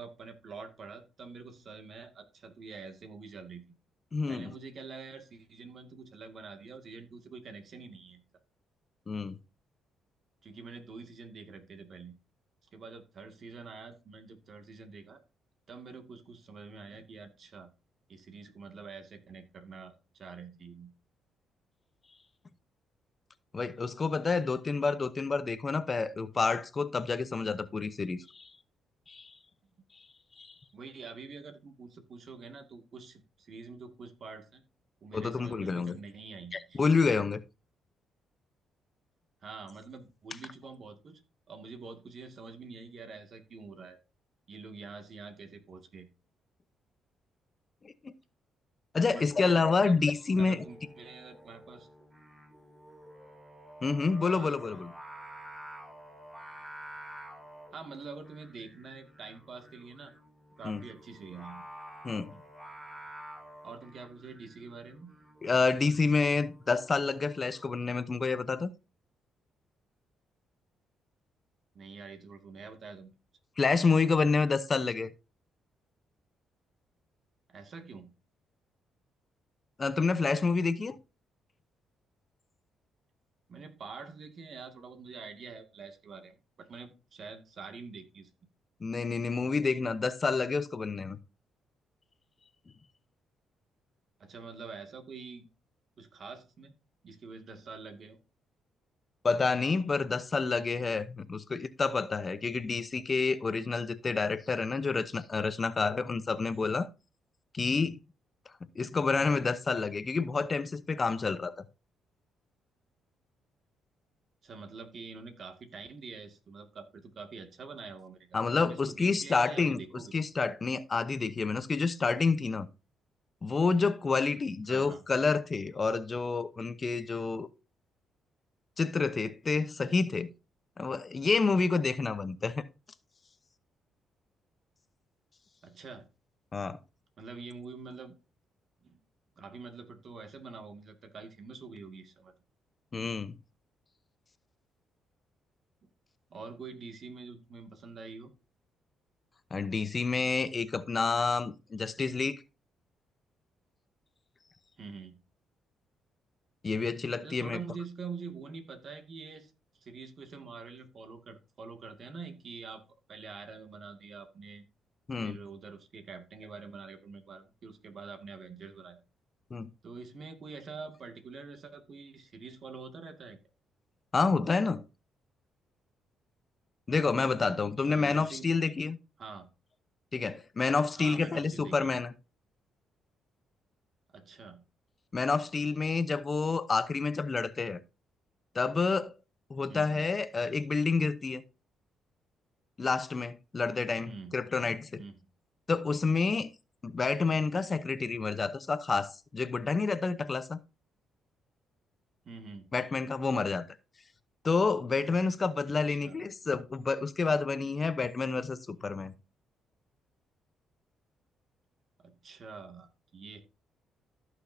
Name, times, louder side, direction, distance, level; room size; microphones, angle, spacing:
voice 1, 0.0-3.7 4.3-8.2 10.4-12.2 12.7-15.2 15.7-17.7 18.1-20.9 30.7-34.6 35.0-36.8 39.4-41.2 41.5-44.0 44.5-46.1 49.1-50.0 50.4-51.9 54.3-54.6 57.7-60.1 60.6-61.7 62.3-62.4 63.6-65.1 71.7-73.1 77.5-78.1 83.5-88.3 94.2-95.5 96.0-96.7 97.0-98.2 114.4-120.1 124.7-125.0 135.6-136.1 137.2-138.2 138.8-139.0 139.4-142.3 146.3-148.3 154.8-155.2 157.2-159.5 159.8-164.7 165.2-169.0 169.8-173.4 177.8-178.5 179.2-179.5 180.9-182.0 184.1-184.6 189.7-190.1 194.1-194.4 195.0-195.2 202.2-202.7 205.9-206.2 212.0-213.4, right 4 dB, 50° right, 2.1 m, -46 dB
voice 2, 4.1-4.5 9.1-9.4 23.5-28.5 29.1-29.4 30.4-30.5 35.1-36.0 36.5-37.4 47.8-48.1 48.9-50.6 53.8-54.9 60.6-60.8 62.0-62.3 65.4-68.7 73.6-75.1 79.8-81.0 88.8-91.2 99.2-106.9 107.5-108.0 108.7-111.6 118.3-119.8 120.1-122.7 123.4-127.5 128.8-130.3 130.8-132.6 136.5-136.8 142.9-143.4 149.5-152.4 156.6-157.6 165.1-165.4 169.5-169.7 174.1-174.8 176.9-179.0 180.1-182.1 185.1-187.8 188.5-189.2 189.5-191.4 192.8-195.0 195.7-196.5 196.8-200.6 202.7-203.7 204.4-209.1, left 4 dB, 35° left, 0.9 m, -29 dB
Singing, 49.2-67.7, right 1 dB, 15° right, 5.0 m, -50 dB
14.5 x 6.3 x 2.7 m
cardioid pair, 90°, 0 cm